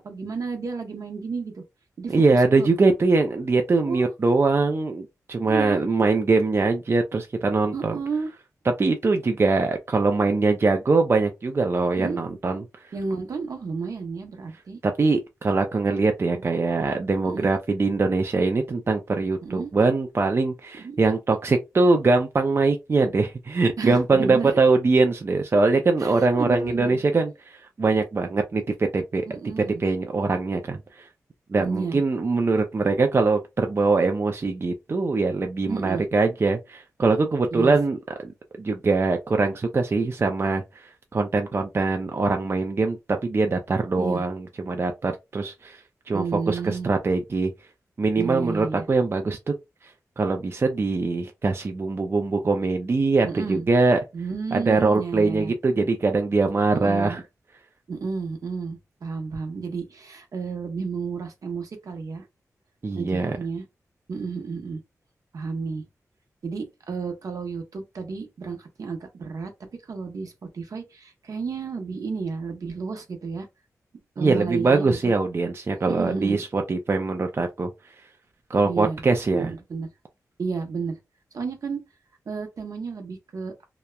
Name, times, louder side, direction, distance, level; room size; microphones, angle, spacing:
voice 1, 0.0-1.6 2.0-2.7 3.9-4.1 5.4-5.8 7.7-8.3 11.9-12.2 12.9-14.8 17.2-17.5 19.4-19.7 20.8-21.0 23.8-24.5 26.0-27.0 29.3-29.8 31.6-32.0 35.7-36.0 37.5-37.7 44.0-44.2 46.1-46.9 48.2-48.9 53.2-53.7 54.1-55.5 56.7-57.2 57.9-62.2 63.0-63.6 64.1-64.8 65.3-65.8 66.4-69.5 69.9-73.5 74.2-75.1 75.9-76.4 78.6-79.0 79.3-79.9 80.4-81.0 81.3-81.8 82.3-83.6, right 5 dB, 70° right, 0.8 m, -31 dB
voice 2, 2.1-8.0 8.8-12.6 14.8-29.3 29.6-31.1 31.5-38.3 38.6-47.5 48.0-49.5 50.2-54.0 54.5-57.2 62.8-63.4 74.2-77.7 78.5-79.5, right 3 dB, 40° right, 0.4 m, -22 dB
2.9 x 2.1 x 2.3 m
cardioid pair, 60°, 6 cm